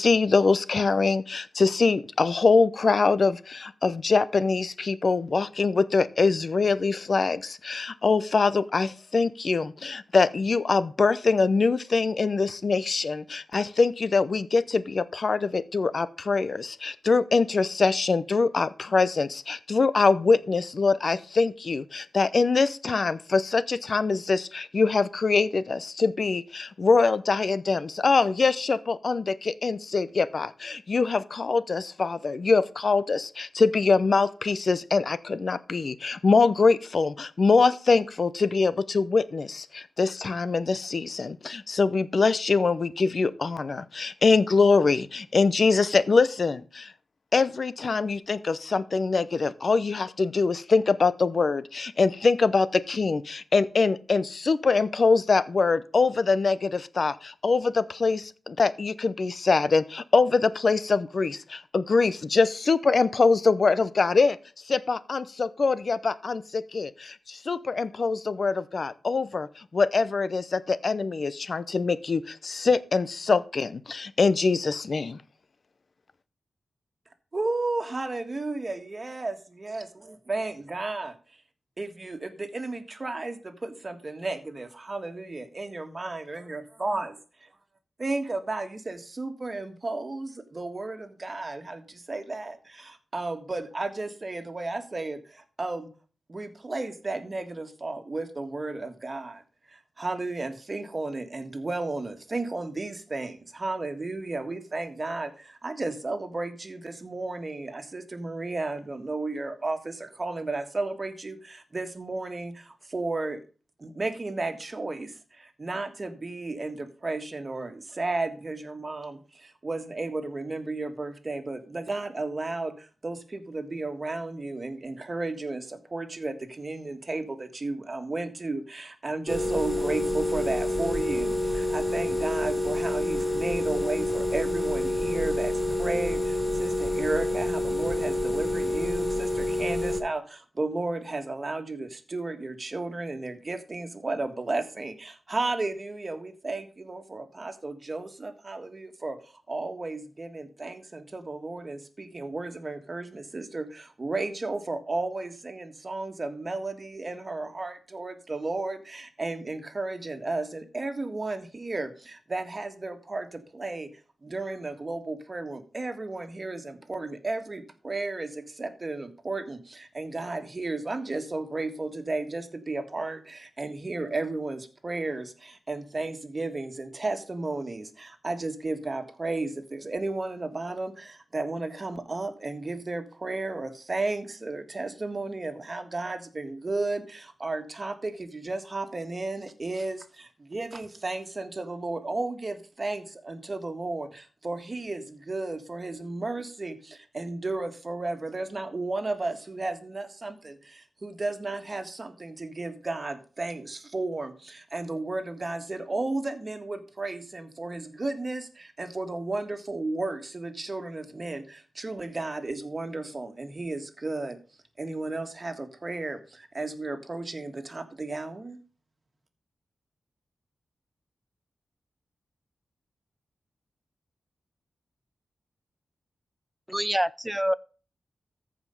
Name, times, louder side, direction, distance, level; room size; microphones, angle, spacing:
voice 1, 0.0-46.9 47.3-64.4 64.7-75.2, left 4 dB, 55° left, 0.7 m, -24 dB
voice 2, 77.3-81.4 81.8-87.2 88.0-95.9 96.3-99.4 99.7-113.4 113.8-163.9 164.2-214.4 214.8-218.6, right 2 dB, 35° right, 1.6 m, -33 dB
sound 1, 129.3-140.0, left 1 dB, 10° left, 1.9 m, -28 dB
voice 3, 226.7-227.5, equal, 5° right, 0.4 m, -26 dB
14.0 x 5.1 x 5.4 m
wide cardioid pair, 80°, 0 cm